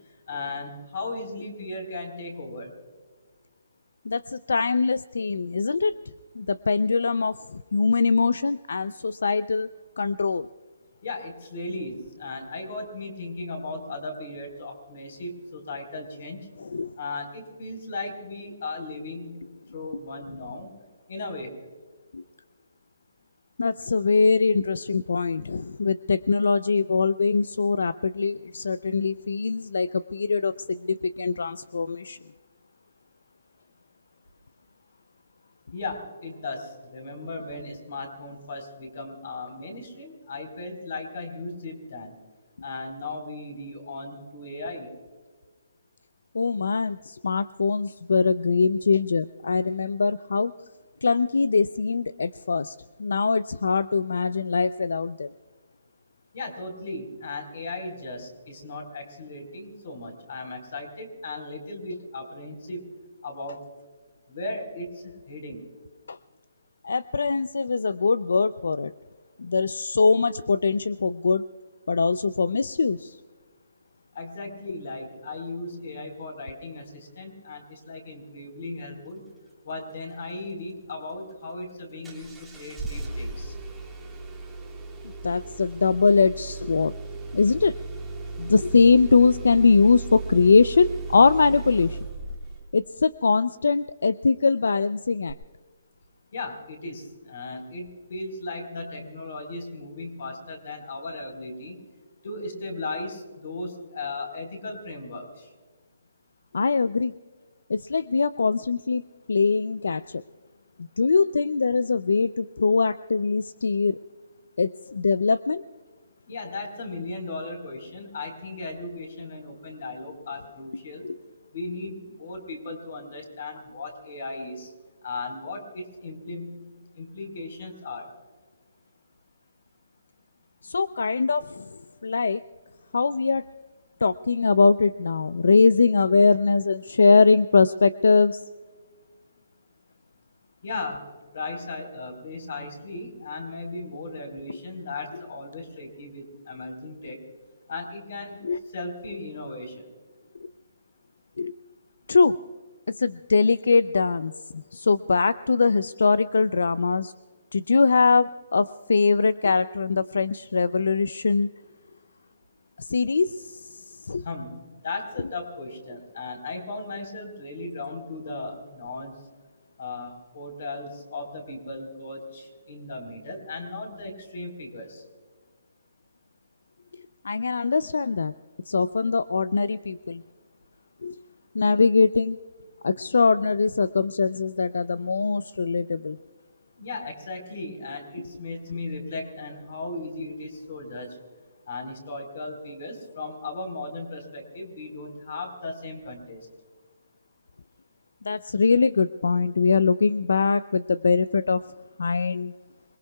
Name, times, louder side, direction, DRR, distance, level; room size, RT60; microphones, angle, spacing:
voice 1, 0.3-2.8 11.0-16.5 17.0-19.5 19.7-20.7 21.1-21.6 35.7-42.1 42.6-44.9 56.3-62.8 63.2-63.6 64.3-65.7 74.1-79.2 79.6-83.5 96.3-101.8 102.2-105.5 116.3-121.1 121.5-124.7 125.0-126.7 126.9-128.1 140.6-147.3 147.7-148.4 148.7-149.8 164.2-169.2 169.8-175.0 186.8-191.2 191.7-196.5, left 2 dB, 50° left, 5 dB, 4.1 m, -36 dB
voice 2, 4.1-5.9 6.4-9.7 10.0-10.5 16.6-16.9 22.1-22.2 23.6-32.2 46.3-50.5 51.0-55.3 66.1-66.2 66.8-68.9 69.4-71.4 71.9-73.2 85.2-86.9 87.3-87.7 88.4-92.0 92.7-95.3 106.5-107.1 107.7-109.0 109.3-110.2 111.0-114.0 114.6-115.6 121.0-121.2 130.6-132.4 132.9-133.4 134.0-138.4 148.4-148.6 151.4-151.5 152.1-152.4 153.0-157.1 157.5-161.5 162.8-164.2 177.2-178.3 178.7-180.2 181.0-181.2 181.5-182.4 182.8-186.2 198.2-201.6 202.0-202.5, left 4 dB, 80° left, 16 dB, 0.4 m, -22 dB
Engine starting, 82.0-92.6 95.3-95.4, right 3 dB, ahead, 1.6 m, -36 dB
27.0 x 21.0 x 2.3 m, 1.5 s
hypercardioid pair, 175°, 0 cm